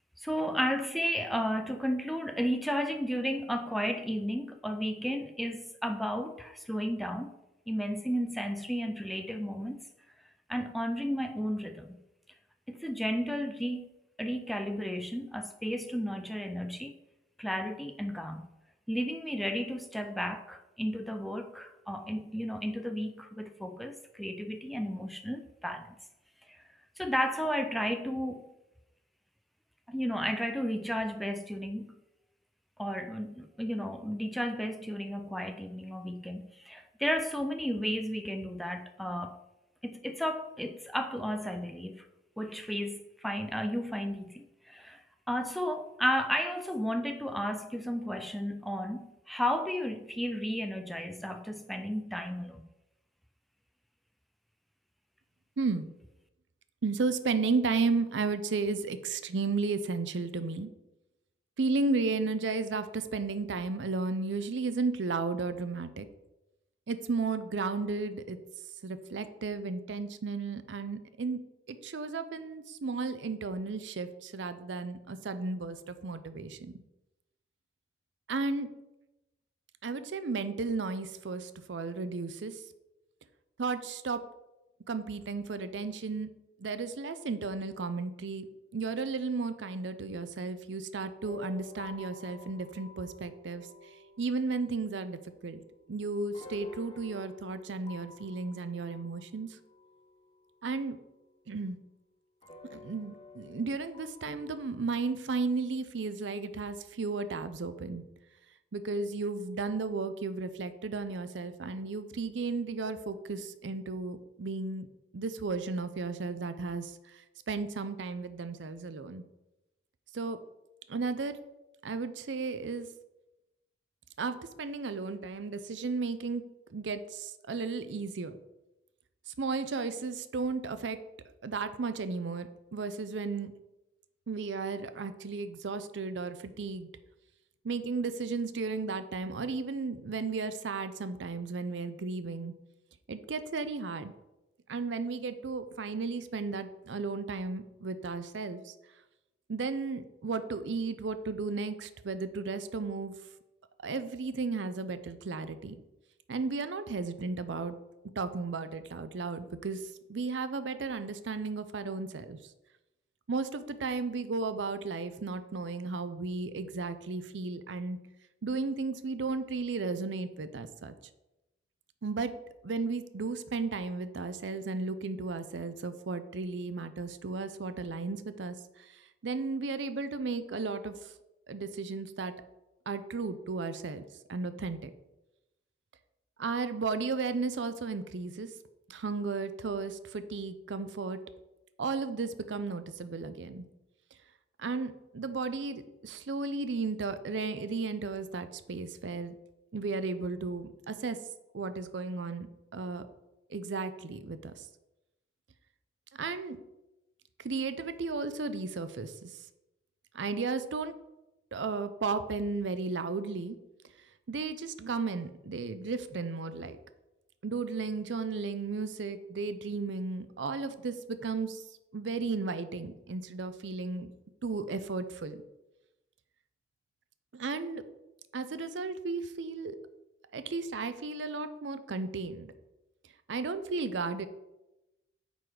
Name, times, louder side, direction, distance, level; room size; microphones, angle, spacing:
voice 1, 0.2-7.3 7.7-9.8 10.5-12.0 12.7-13.9 14.2-16.9 17.4-18.5 18.9-26.0 26.5-26.6 27.0-28.5 29.9-31.9 32.8-39.4 39.8-42.0 42.4-52.6, equal, ahead, 0.4 m, -33 dB
voice 2, 55.6-55.9 56.8-60.7 61.6-66.1 66.9-68.4 68.8-71.4 71.7-76.8 78.3-78.7 79.8-82.6 83.6-84.2 84.9-86.3 86.6-88.5 88.7-95.6 95.9-99.6 100.6-101.0 101.5-101.8 102.7-108.0 108.7-114.9 115.1-119.2 120.1-120.4 120.9-121.4 121.8-122.9 124.2-126.4 126.7-128.4 129.3-131.0 131.4-133.5 134.3-136.9 137.6-142.5 143.1-144.1 144.7-148.7 149.5-153.1 153.8-155.8 156.3-157.8 158.2-162.4 163.3-168.0 168.4-170.9 172.0-172.3 172.6-181.1 181.5-182.3 182.9-184.0 184.3-184.9 186.4-188.5 188.9-191.2 191.8-193.7 194.6-199.3 199.7-201.2 201.5-203.1 203.5-204.7 206.2-206.6 207.4-209.4 210.1-210.9 211.5-213.6 214.3-216.8 217.4-221.6 221.9-224.1 224.4-225.4 227.3-227.8 228.3-229.8 230.3-232.5 233.3-234.3, right 4 dB, 80° right, 0.5 m, -34 dB
sound 1, 91.2-101.3 102.4-104.9, left 2 dB, 30° left, 1.0 m, -51 dB
9.0 x 4.0 x 4.8 m
head